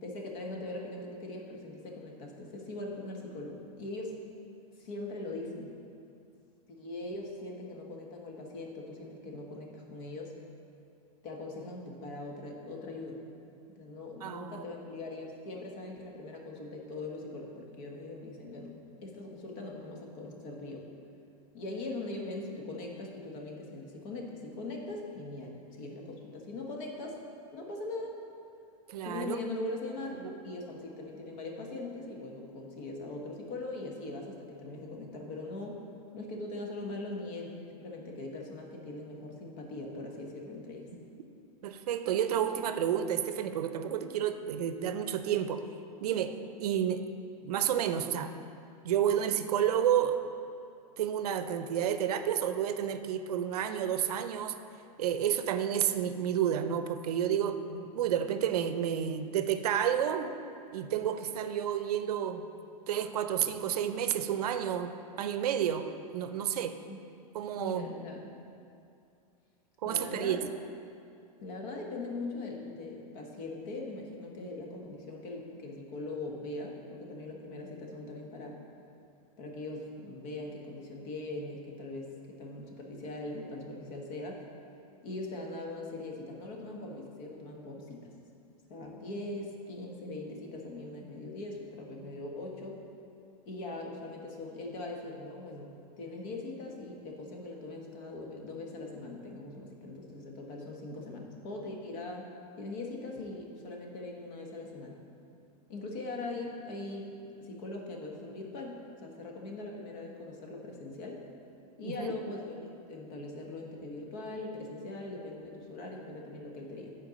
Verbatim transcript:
Desde que tal vez no te veo lo que tú querías, pero sentiste que conectaste. Es igual con el psicólogo. Y ellos siempre lo dicen. Y ellos sienten que no conectan con el paciente, o tú sientes que no conectas con ellos, te aconsejan buscar otra, otra ayuda. Entonces, no, ah. nunca te van a obligar. Ellos siempre saben que la primera consulta de todos los psicólogos, porque ellos me dicen, bueno, esta consulta no vamos a conocer tú y yo. Y ahí es donde ellos ven si tú conectas y tú también que sientes si conectas. Si conectas, genial, sigue la consulta. Si no conectas, no pasa nada. Claro. Si no lo vuelves a llamar, y ellos también tienen varios pacientes, y bueno, consigues a otro psicólogo y así vas hasta que termines de conectar. Pero no, no es que tú tengas algo malo ni él, simplemente que hay personas que tienen mejor simpatía, por así decirlo, entre ellos. Perfecto. Y otra última pregunta, Stephanie, porque tampoco te quiero dar mucho tiempo. Dime, y más o menos, o sea, yo voy donde el psicólogo, tengo una cantidad de terapias o voy a tener que ir por un año, dos años. Eh, eso también es mi, mi duda, ¿no? Porque yo digo, uy, de repente me, me detecta algo y tengo que estar yo yendo tres, cuatro, cinco, seis meses, un año, año y medio, no, no sé, ¿cómo, cómo es esa experiencia? La verdad depende mucho del, del paciente, me imagino que de la composición que el, que el psicólogo vea, porque también las primeras citas son también para, para que ellos vean qué condición tiene, que tal vez qué tan superficial, tan superficial sea, y ellos te van a dar una serie de citas, no lo toman por meses, lo toman por citas, o sea, diez, quince, veinte citas, a mí una es medio diez, otra vez medio ocho, y ya usualmente son, él te va a decir, no, bueno, tienes diez citas y te aconsejo que la tomes cada dos, dos veces a la semana, tengamos una cita, entonces en total son cinco semanas. O te dirá, tienes diez citas y solamente ven una vez a la semana. Inclusive ahora hay, hay psicólogos que pueden ser virtual, o sea, se recomienda la primera vez conocerlo presencial y ya luego puedes establecerlo entre virtual, presencial, depende de tus horarios, depende también de lo que él te diga.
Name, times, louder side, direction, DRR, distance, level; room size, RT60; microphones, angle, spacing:
voice 1, 0.0-4.2 4.8-5.8 6.7-10.3 11.2-13.2 13.7-18.8 19.0-20.9 21.5-27.2 27.5-28.2 29.0-30.1 30.4-35.8 36.1-40.9 66.8-67.0 67.6-68.3 69.8-70.5 71.4-78.6 79.4-84.4 85.0-88.1 88.7-92.8 93.4-95.7 96.0-102.3 102.6-105.0 105.7-107.1 107.4-111.2 111.8-112.6 112.9-116.9, left 2 dB, 50° left, 0 dB, 1.3 m, -41 dB
voice 2, 14.2-14.6 28.9-29.4 30.2-30.4 41.6-45.6 46.0-47.0 47.4-48.4 48.8-50.2 51.0-54.6 55.0-60.3 60.7-62.5 62.9-66.8 67.3-67.9 69.8-70.4 111.8-112.1, right 9 dB, 75° right, 9 dB, 0.5 m, -30 dB
9.0 x 4.5 x 5.1 m, 2.5 s
supercardioid pair, 155°, 20 cm